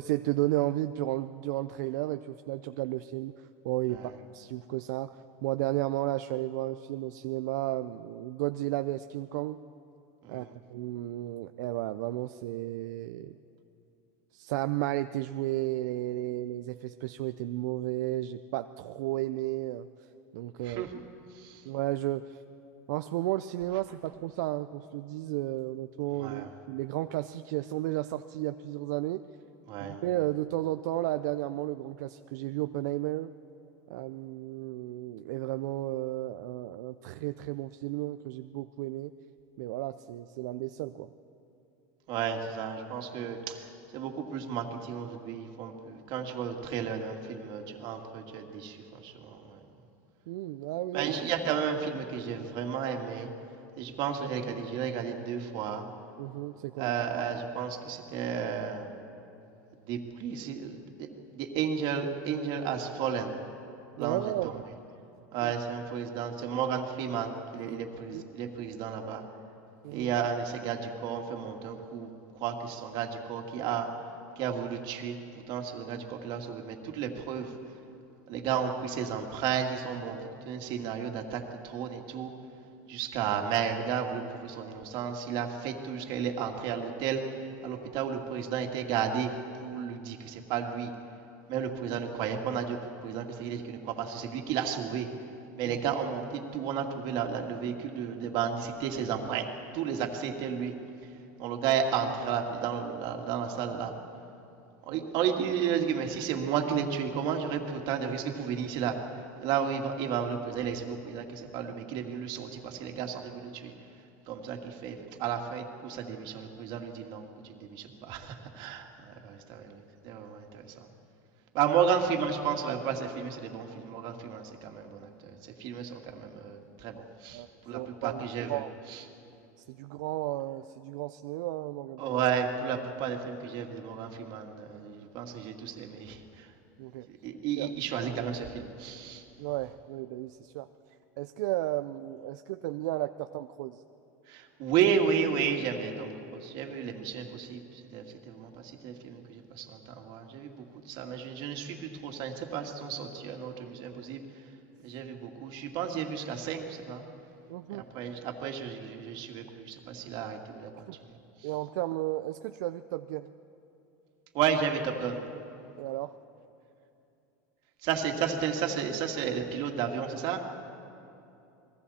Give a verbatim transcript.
essayer de te donner envie durant, le- durant le trailer et puis au final tu regardes le film. Bon, il est pas si ouf que ça. Moi dernièrement là, je suis allé voir un film au cinéma, euh, Godzilla vs King Kong. Euh, Mhm. hum, et voilà, vraiment c'est ça a mal été joué, les, les- les effets spéciaux étaient mauvais, j'ai pas trop aimé. euh, donc euh, ouais, je en ce moment le cinéma c'est pas trop ça, hein, qu'on se le dise. euh, honnêtement, les, Ouais, les grands classiques sont déjà sortis il y a plusieurs années. ouais. Mais euh, de temps en temps, là, dernièrement, le grand classique que j'ai vu, Oppenheimer, euh, est vraiment euh, un, un très très bon film que j'ai beaucoup aimé. Mais voilà, c'est c'est l'un des seuls, quoi. Ouais, c'est ça. Je pense que c'est beaucoup plus marketing aujourd'hui. Ils font plus. Quand tu vois le trailer d'un film, tu entres, tu es déçu, franchement. Ouais. Hmm, ah oui, Mais non. il y a quand même un film que j'ai vraiment aimé. Et je pense que j'ai regardé, je l'ai regardé deux fois. Mhm, c'est Euh, quoi? euh, je pense que c'était euh, des prix, c'est- The Angel, Angel Has Fallen. L'ange est Ah, tombé. Ouais, c'est un président, c'est Morgan Freeman, il est, il est, prés- il est président là-bas. Et il y mhm, a un de ses gardes du corps, on fait monter un coup, croire que c'est son garde du corps qui a, qui a voulu le tuer. Pourtant, c'est le garde du corps qui l'a sauvé. Mais toutes les preuves, les gars ont pris ses empreintes, ils ont monté tout un scénario d'attaque de drone et tout. Jusqu'à, mais le gars a voulu prouver son innocence. Il a fait tout jusqu'à il est entré à l'hôtel, à l'hôpital où le président était gardé pour lui dire que c'est pas lui. Même le président ne croyait pas. On a dit au président que c'est lui qui ne croit pas, parce que c'est lui qui l'a sauvé. Mais les gars ont monté tout. On a trouvé la, la, le véhicule de, des bandits, c'était ses empreintes. Tous les accès étaient lui. Donc le gars est entré dans, la, dans la salle là. On lui, on lui dit, il a dit, mais si c'est moi qui l'ai tué, comment j'aurais pris autant de risques pour venir ici là? Là où il va, il va le président, il explique au président que c'est pas le mec qui est venu le sortir parce que les gars sont venus le tuer. Comme ça qu'il fait. À la fin, il pose sa démission. Le président lui dit non, que tu ne démissionnes pas. C'était vraiment intéressant. Bah, Morgan Freeman, je pense, euh, pas ses films, c'est des bons films. Morgan Freeman, c'est quand même un bon acteur. Ses films sont quand même euh, très bons. Pour c'est la plupart que j'ai vus. c'est du grand, euh, c'est du grand cinéma, hein, Morgan Freeman. Ouais, pour la plupart des films que j'ai vus de Morgan Freeman, euh, je pense que j'ai tous aimé. Ok. Il, il- il choisit quand même ses films. Ouais, oui, bah oui, c'est sûr. Est-ce que euh, est-ce que t'aimes bien l'acteur Tom Cruise? Oui, oui, oui, j'aime bien Tom Cruise. J'ai vu Les Missions Impossibles, c'était c'était vraiment pas, c'était un film que j'ai passé mon temps à voir. J'ai vu beaucoup de ça, mais je, je ne suis plus trop ça. Je ne sais pas si sont sortis un autre Mission Impossible. J'ai vu beaucoup. Je pense que j'ai vu jusqu'à cinq, je sais pas. Et Mhm. après, après je ne suivais plus. Je sais pas s'il a arrêté ou il a continué. Et en termes, euh, est-ce que tu as vu Top Gun? Ouais, j'ai vu Top Gun. Et alors? Ça, c'est ça, c'était- ça, c'est ça, c'est le pilote d'avion, c'est ça?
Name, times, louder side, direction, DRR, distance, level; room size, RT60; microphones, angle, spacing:
voice 1, 0.0-3.3 3.6-9.6 10.3-10.4 10.7-13.4 14.3-19.9 20.3-20.9 21.7-22.4 22.9-29.2 29.8-33.3 33.9-39.1 39.6-41.1 50.3-51.1 56.2-56.9 64.0-64.7 65.4-65.5 68.1-68.2 69.8-70.1 95.6-95.8 104.9-105.0 121.6-121.8 127.3-127.5 127.7-128.2 128.5-128.7 129.7-132.0 136.8-137.1 137.6-137.7 139.4-140.7 141.2-143.8 157.5-157.8 160.9-161.0 161.4-163.3 165.8-166.2, right 16 dB, 75° right, 10 dB, 0.5 m, -33 dB
voice 2, 10.2-10.6 20.6-21.0 21.3-21.6 26.2-26.5 29.7-30.0 42.1-49.7 50.9-53.3 53.8-55.8 56.8-58.9 59.7-63.4 64.0-64.5 65.3-69.2 69.9-73.9 74.4-75.2 75.5-77.5 78.3-82.3 82.9-90.9 91.5-95.1 95.6-100.7 101.4-103.9 104.8-109.0 109.4-113.7 114.3-120.9 121.5-129.0 132.0-136.5 137.1-139.2 144.3-154.2 154.8-157.0 157.7-161.5 164.3-165.2 167.8-170.4, right 7 dB, 55° right, 3 dB, 2.2 m, -33 dB
30.0 x 21.5 x 4.3 m, 2.7 s
supercardioid pair, 130°, 9 cm